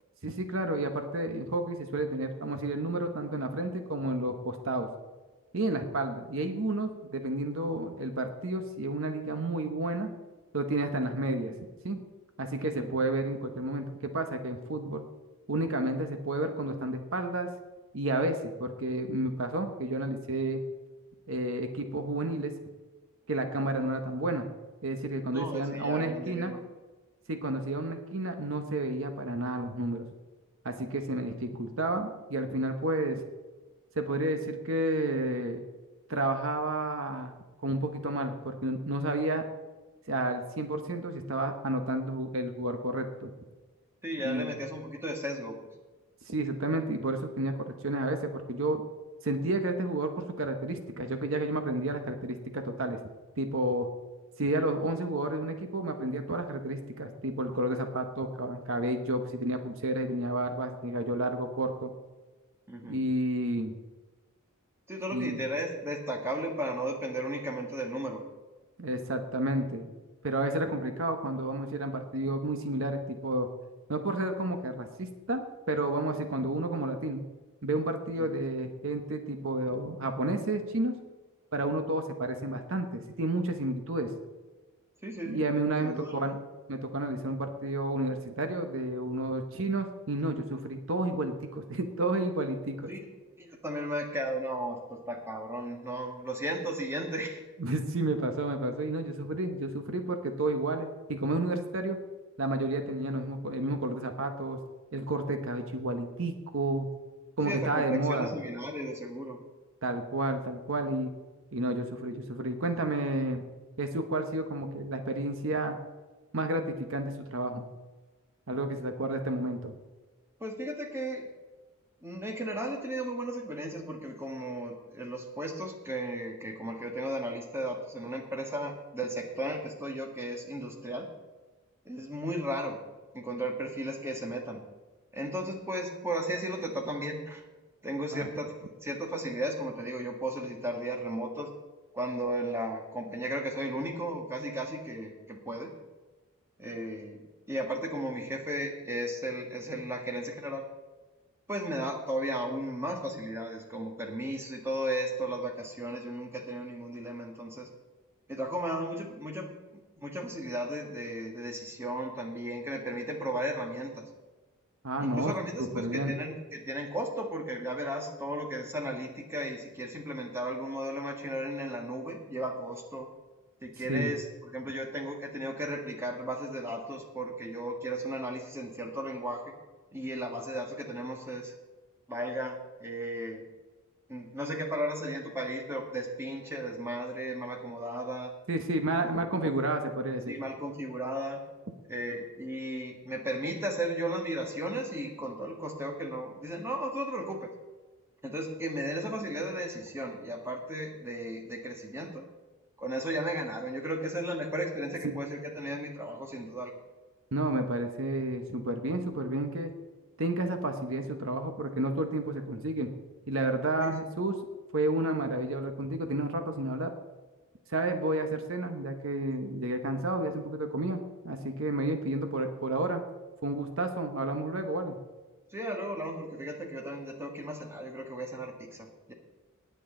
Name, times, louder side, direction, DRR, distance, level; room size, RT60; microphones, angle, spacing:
voice 1, 0.2-4.9 5.5-10.1 10.5-11.5 11.8-12.0 12.4-15.0 15.5-17.5 17.9-20.6 21.3-22.6 23.3-24.5 24.8-26.5 27.3-30.1 30.6-33.2 34.0-35.6 36.1-37.3 37.6-39.4 40.1-43.3 44.2-44.6 46.3-48.8 49.2-53.0 53.4-53.9 54.4-61.9 62.8-63.7 65.1-65.4 68.8-69.9 70.2-73.5 73.9-77.2 77.6-80.9 81.5-84.1 85.2-86.4 86.7-92.9 97.6-102.0 102.4-104.6 104.9-106.9 107.4-108.3 109.8-111.1 111.5-113.4 113.8-115.8 116.3-117.7 118.5-119.7 138.1-138.3 164.8-165.3 165.6-166.2 173.9-174.1 188.5-190.3 205.0-205.2 207.3-209.7 210.2-212.9 213.3-214.4 214.7-216.9 217.7-223.0 223.4-225.0, right 2 dB, 65° right, 7 dB, 1.1 m, -31 dB
voice 2, 25.3-26.6 44.0-45.6 62.7-63.0 64.9-68.2 78.2-78.3 85.0-85.4 85.8-86.3 92.9-93.0 93.4-97.4 107.4-109.4 120.4-121.3 122.0-131.1 131.8-132.8 133.1-134.6 135.1-137.4 137.8-141.5 141.9-145.7 146.6-147.2 147.5-150.6 151.5-157.7 158.3-159.5 160.0-164.0 165.0-173.1 173.6-179.5 179.9-181.5 182.1-183.4 184.1-188.3 190.3-191.4 191.9-197.5 198.2-202.2 202.8-206.7 213.8-213.9 225.5-229.1, right 1 dB, 10° right, 2 dB, 1.6 m, -35 dB
19.0 x 7.9 x 3.8 m, 1.2 s
head